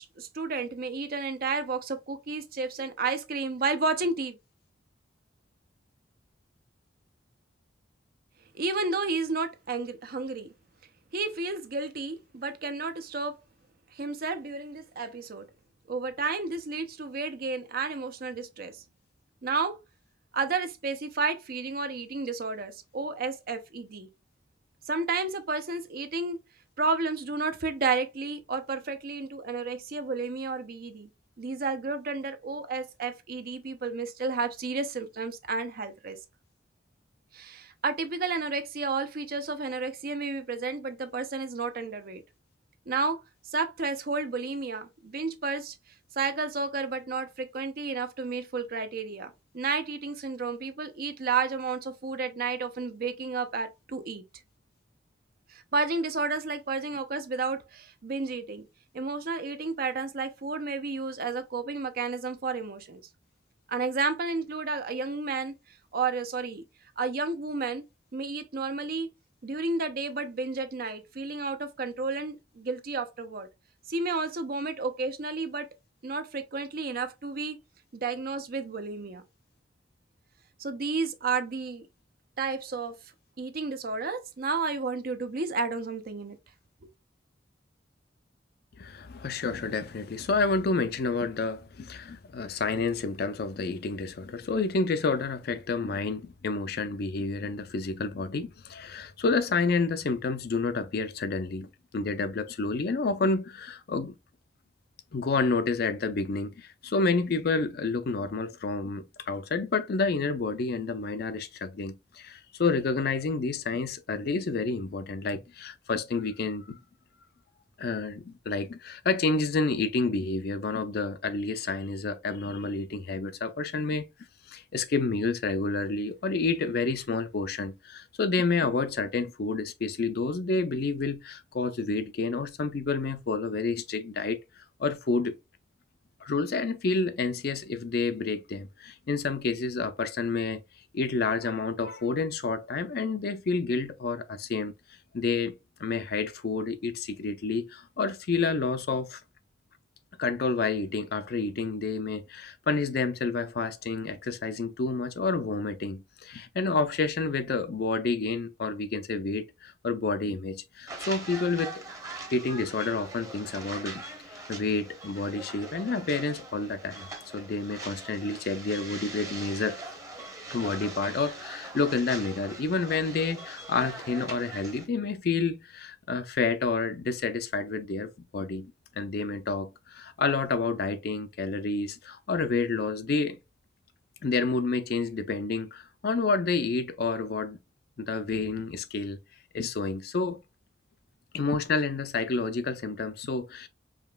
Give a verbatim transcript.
student may eat an entire box of cookies, chips, and ice cream while watching T V, even though he is not angry, hungry. He feels guilty but cannot stop himself during this episode. Over time, this leads to weight gain and emotional distress. Now, other specified feeding or eating disorders O S F E D. Sometimes a person's eating problems do not fit directly or perfectly into anorexia, bulimia, or B E D. These are grouped under O S F E D. People may still have serious symptoms and health risk. Atypical anorexia, all features of anorexia may be present, but the person is not underweight. Now, sub-threshold bulimia. Binge purge cycles occur but not frequently enough to meet full criteria. Night eating syndrome. People eat large amounts of food at night, often waking up at, to eat. Purging disorders like purging occurs without binge eating. Emotional eating patterns like food may be used as a coping mechanism for emotions. An example include a, a young man or uh, sorry, a young woman may eat normally during the day but binge at night, feeling out of control and guilty afterward. She may also vomit occasionally but not frequently enough to be diagnosed with bulimia. So these are the types of eating disorders. Now I want you to please add on something in it. Uh, sure, sure, definitely. So I want to mention about the uh, sign and symptoms of the eating disorder. So eating disorder affect the mind, emotion, behavior, and the physical body. So the sign and the symptoms do not appear suddenly. They develop slowly and often uh, go unnoticed at the beginning. So many people look normal from outside, but the inner body and the mind are struggling. So recognizing these signs early is very important. Like first thing we can uh, like a changes in eating behavior. One of the earliest sign is a abnormal eating habits. A person may skip meals regularly or eat a very small portion. So they may avoid certain food, especially those they believe will cause weight gain, or some people may follow very strict diet or food rules and feel anxious if they break them. In some cases, a person may eat large amount of food in short time and they feel guilt or ashamed. They may hide food, eat secretly, or feel a loss of control while eating. After eating, they may punish themselves by fasting, exercising too much, or vomiting. An obsession with uh, body gain, or we can say weight or body image. So people with eating disorder often thinks about weight, body shape, and appearance all the time. So they may constantly check their body weight, measure body part, or look in the mirror. Even when they are thin or healthy, they may feel uh, fat or dissatisfied with their body, and they may talk a lot about dieting, calories, or weight loss. They their mood may change depending on what they eat or what the weighing scale is showing. So emotional and the psychological symptoms. So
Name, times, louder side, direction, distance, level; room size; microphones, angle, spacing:
voice 1, 0.0-4.4 8.5-10.5 11.1-13.4 13.9-15.5 15.9-18.8 19.4-19.8 20.3-24.1 24.9-26.4 26.8-31.1 31.4-36.2 37.3-42.2 42.9-43.2 43.5-45.8 46.2-54.2 55.5-58.7 58.9-63.0 63.7-65.5 65.9-66.6 67.0-67.8 68.1-69.1 69.4-73.5 73.9-75.7 76.0-77.6 77.9-79.2 80.6-81.9 82.4-82.9 83.4-86.4, right 4 dB, 55° right, 0.6 m, -31 dB
voice 2, 88.8-104.1 105.1-116.8 117.8-124.0 124.5-134.4 134.8-135.3 136.2-140.6 140.9-144.7 145.1-145.5 145.8-149.2 150.2-161.8 162.3-169.8 170.5-183.4 184.2-187.6 188.0-189.2 189.5-190.4 191.3-193.7, left 4 dB, 60° left, 0.5 m, -29 dB
sound 1, 160.9-174.8, right 2 dB, 20° right, 0.9 m, -42 dB
4.9 x 2.9 x 2.2 m
head